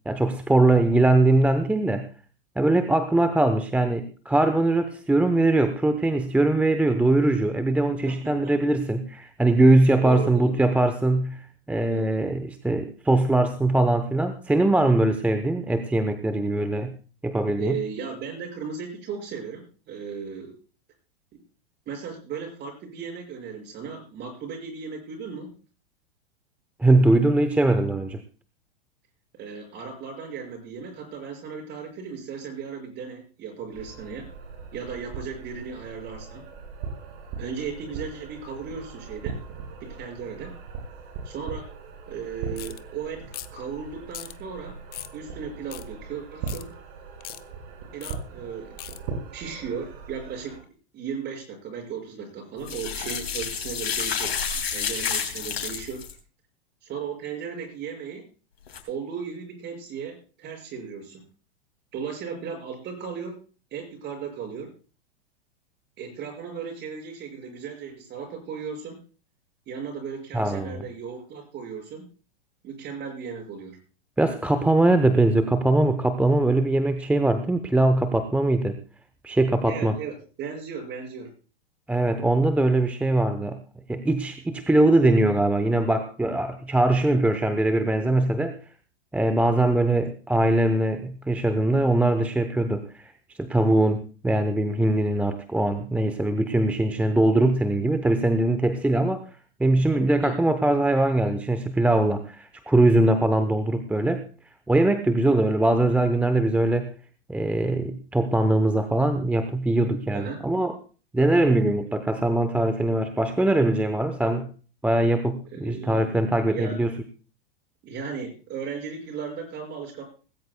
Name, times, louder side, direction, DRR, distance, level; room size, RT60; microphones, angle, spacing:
voice 1, 0.1-2.1 2.6-16.9 17.2-17.8 26.8-28.2 70.3-70.8 74.2-78.8 79.2-80.0 81.9-83.6 83.9-88.6 89.1-99.2 99.6-104.3 104.7-106.9 107.3-110.7 111.1-114.5 114.8-116.9, right 2 dB, 5° right, 9 dB, 0.8 m, -22 dB
voice 2, 7.9-8.5 10.0-10.6 11.8-12.2 17.6-20.5 21.9-25.5 29.4-34.3 34.7-36.4 37.4-39.4 39.8-40.5 41.2-41.7 42.1-44.8 45.1-46.7 47.9-48.8 49.3-50.7 50.9-56.0 56.8-58.3 58.8-61.2 61.9-63.4 63.7-64.7 66.0-69.0 69.7-72.0 72.6-73.8 79.7-81.3 100.2-100.4 110.1-110.4 111.8-112.1 115.5-116.2 116.5-116.8 117.8-120.0, right 6 dB, 35° right, 3 dB, 6.0 m, -36 dB
sound 1, 33.7-50.6, right 5 dB, 55° right, 5.6 m, -39 dB
sound 2, 42.6-42.8 43.3-43.6 44.1-44.3 44.9-45.2 45.7-45.8 46.5-46.6 47.2-47.4 48.0-48.2 48.8-49.0, left 14 dB, 30° left, 0.8 m, -39 dB
sound 3, 52.6-56.1 58.7-58.8, left 7 dB, 85° left, 3.9 m, -29 dB
19.0 x 16.5 x 2.2 m, 0.37 s
hypercardioid pair, 110°, 31 cm